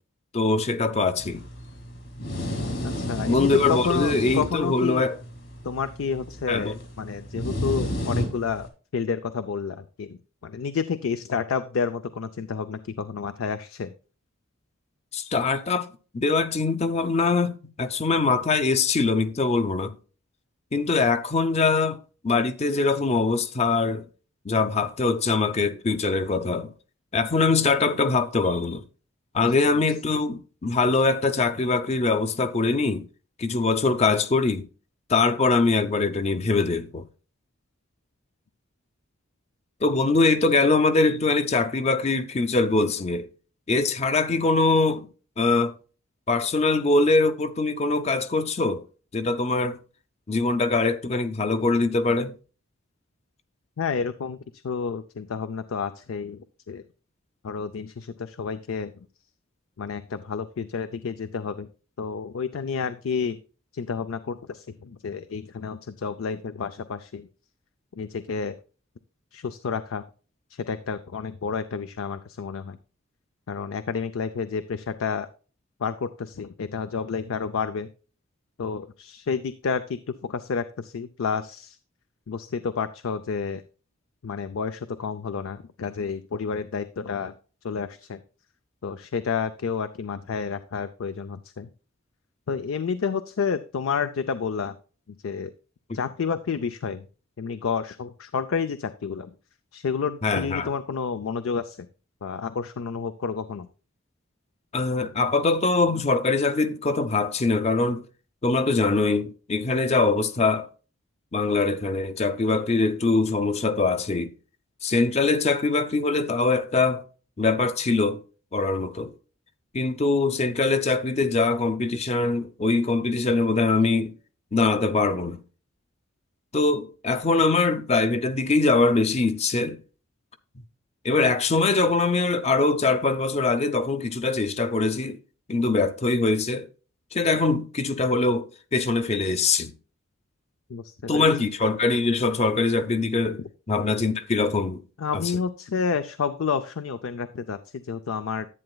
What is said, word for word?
তো সেটা তো আছেই। আচ্ছা, এই বন্ধু যে এবার বলো কখনো যে এই তো কখনো কি হলো এক- তোমার কি হচ্ছে, হ্যাঁ বল। মানে যেহেতু অনেকগুলা ফিল্ডের কথা বললা, কি মানে নিজে থেকে স্টার্ট আপ দেওয়ার মতো কোনো চিন্তা ভাবনা কি কখনো মাথায় আসছে? স্টার্ট আপ দেওয়ার চিন্তা ভাবনা একসময় মাথায় এসছিল, মিথ্যা বলবো না। কিন্তু এখন যা বাড়িতে যেরকম অবস্থা আর যা ভাবতে হচ্ছে আমাকে ফিউচারের কথা, এখন আমি স্টার্ট আপটা ভাবতে পারবো না। আগে বুঝতে আমি পারছি। একটু ভালো একটা চাকরি বাকরির ব্যবস্থা করে নিই, কিছু বছর কাজ করি, তারপর আমি একবার এটা নিয়ে ভেবে দেখবো। তো বন্ধু এই তো গেল আমাদের একটুখানি চাকরি বাকরির ফিউচার গোলস নিয়ে। এছাড়া কি কোনো পার্সোনাল গোলের ওপর তুমি কোনো কাজ করছো, যেটা তোমার জীবনটাকে আরেকটুখানি ভালো করে দিতে পারে? হ্যাঁ, এরকম কিছু চিন্তা ভাবনা তো আছেই। যে ধরো দিন শেষে তো সবাইকে মানে একটা ভালো ফিউচারের দিকে যেতে হবে। তো ওইটা নিয়ে আর কি চিন্তা ভাবনা করতেছি, যে এইখানে হচ্ছে জব লাইফের পাশাপাশি নিজেকে সুস্থ রাখা, সেটা একটা অনেক বড় একটা বিষয় আমার কাছে মনে হয়। কারণ একাডেমিক লাইফে যে প্রেশারটা পার করতেছি, এটা জব লাইফে আরো বাড়বে। তো সেই দিকটা আর কি একটু ফোকাসে রাখতেছি। প্লাস বুঝতেই তো পারছো যে মানে বয়সও তো কম হলো না, কাজেই পরিবারের দায়িত্বটা চলে আসছে। তো সেটাকেও আর কি মাথায় রাখার প্রয়োজন হচ্ছে। তো এমনিতে হচ্ছে তোমার যেটা বললা, যে চাকরি বাকরির বিষয়, এমনি গ- স- সরকারি যে চাকরিগুলো, সেগুলোর হ্যাঁ দিকে কি হ্যাঁ। তোমার কোনো মনোযোগ আছে বা আকর্ষণ অনুভব করো কখনো? আহ, আপাতত সরকারি চাকরির কথা ভাবছি না, কারণ তোমরা তো জানোই এখানে যা অবস্থা, বাংলার এখানে চাকরি বাকরির একটু সমস্যা তো আছেই। সেন্ট্রালের চাকরি বাকরি হলে তাও একটা ব্যাপার ছিল করার মতো, কিন্তু সেন্ট্রালের চাকরিতে যা কম্পিটিশন, ওই কম্পিটিশনের মধ্যে আমি দাঁড়াতে পারবো না। তো এখন আমার প্রাইভেটের দিকেই যাওয়ার বেশি ইচ্ছে। এবার এক সময় যখন আমি আর আরো চার পাঁচ বছর আগে, তখন কিছুটা চেষ্টা করেছি, কিন্তু ব্যর্থই হয়েছে। সেটা এখন কিছুটা হলেও পেছনে ফেলে এসেছি। বুঝতে তোমার কি পেরেছি। সরকারি, যেসব সরকারি চাকরির দিকে ভাবনা চিন্তা কিরকম আমি আছে? হচ্ছে সবগুলো অপশনই ওপেন রাখতে চাচ্ছি, যেহেতু আমার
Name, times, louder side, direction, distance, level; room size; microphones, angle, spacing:
voice 1, 0.3-1.4 3.3-5.1 6.5-6.7 15.1-15.9 16.1-17.5 17.8-20.0 20.7-22.0 22.2-24.0 24.4-26.7 27.1-28.8 29.3-33.1 33.4-34.7 35.1-37.0 39.8-43.3 43.7-45.1 45.4-45.7 46.3-48.8 49.1-49.8 50.3-52.3 95.9-96.0 100.2-100.7 104.7-108.0 108.4-110.7 111.3-114.3 114.8-117.0 117.4-118.2 118.5-119.1 119.7-124.1 124.5-125.4 126.5-129.8 131.0-135.2 135.5-136.7 137.1-139.7 141.1-143.4 143.7-144.8 145.1-145.2, left 3 dB, 30° left, 0.5 m, -23 dB
sound 1, 1.2-8.7, equal, 65° left, 2.4 m, -32 dB
voice 2, 2.8-5.0 5.6-8.7 8.9-13.9 29.4-29.6 53.8-56.8 57.4-58.9 59.8-61.7 62.0-63.4 63.7-67.3 68.0-68.5 69.3-70.0 70.5-72.8 73.5-75.3 75.8-77.9 78.6-81.8 82.3-83.6 84.2-87.3 87.6-88.2 88.8-91.7 92.5-94.7 95.2-95.5 95.9-97.0 97.4-99.3 99.7-101.9 102.2-103.7 140.7-141.3 145.0-148.5, left 5 dB, 85° left, 0.5 m, -30 dB
11.0 x 8.7 x 2.2 m
head